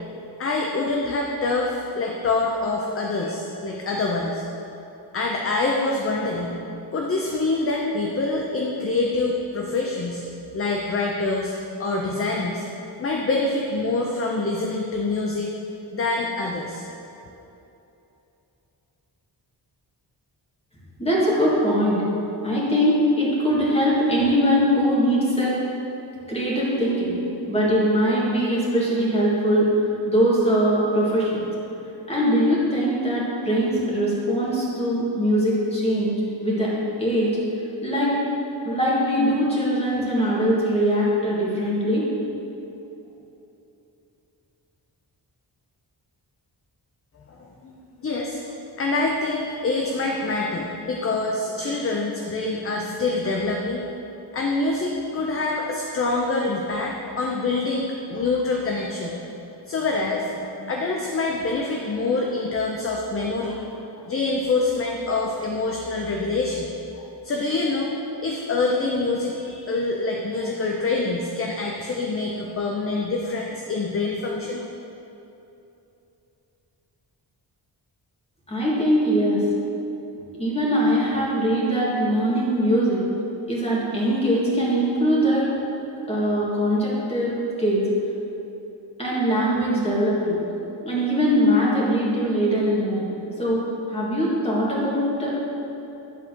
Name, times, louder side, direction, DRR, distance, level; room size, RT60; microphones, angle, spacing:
voice 1, 0.4-4.4 5.1-6.6 6.9-10.2 10.5-11.5 11.8-12.7 13.0-15.5 15.9-16.9 47.1-53.8 54.3-59.2 59.7-60.3 60.6-63.7 64.0-66.7 66.9-67.9 68.2-74.6, left 3 dB, 35° left, 0 dB, 0.5 m, -25 dB
voice 2, 21.0-22.0 22.4-25.5 26.3-27.1 27.5-29.7 30.1-31.4 32.1-36.1 36.4-36.7 37.0-37.4 37.8-38.1 38.6-42.1 78.5-79.4 80.4-83.0 83.5-85.5 86.1-87.9 89.0-90.4 90.8-93.0 93.4-93.6 93.9-95.3, equal, 15° left, -6 dB, 1.7 m, -21 dB
10.0 x 3.8 x 6.0 m, 3.0 s
wide cardioid pair, 175°, 42 cm